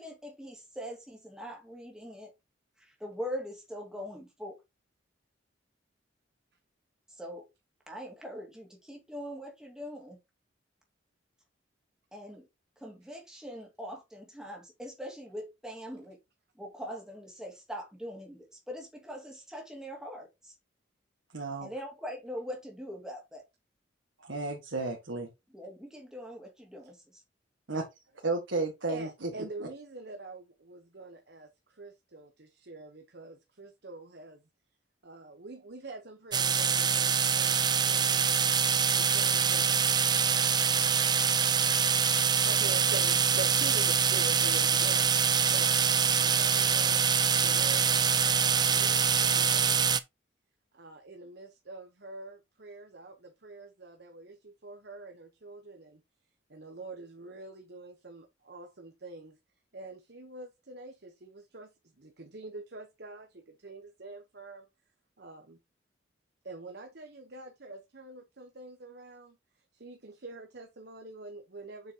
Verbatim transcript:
Even if he says he's not reading it, the word is still going forth. So I encourage you to keep doing what you're doing. And conviction oftentimes, especially with family, will cause them to say, stop doing this. But it's because it's touching their hearts. No. And they don't quite know what to do about that. Exactly. Yeah, you keep doing what you're doing, sis. Okay, thank and, you. And the reason that I was going to ask Crystal to share, because Crystal has, uh, we, we've had some prayers. Uh, in the midst of her prayers, out the prayers uh, that were issued for her and her children, and and the Lord is really doing some awesome things. And she was tenacious. She was trust to continue to trust God. She continued to stand firm. Um, and when I tell you God has turned some things around, she can share her testimony when whenever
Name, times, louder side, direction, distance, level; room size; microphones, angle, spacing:
voice 1, 0.0-2.3 2.8-4.6 7.1-7.4 7.9-10.2 12.1-12.5 12.8-16.2 16.5-20.6 21.6-23.4 25.5-27.2, equal, 5° right, 2.4 m, -42 dB
voice 2, 21.3-21.7 24.2-25.3 27.7-27.9 28.2-29.3, right 3 dB, 80° right, 1.8 m, -33 dB
voice 3, 28.9-34.4 35.0-38.5 38.9-39.8 40.1-40.5 42.4-45.7 46.2-49.9 50.7-56.0 56.5-59.4 59.7-64.6 65.2-65.6 66.4-69.4 69.7-71.9, right 3 dB, 55° right, 1.1 m, -45 dB
sound 1, 36.3-50.0, right 7 dB, 20° right, 0.5 m, -25 dB
7.5 x 5.9 x 3.0 m
head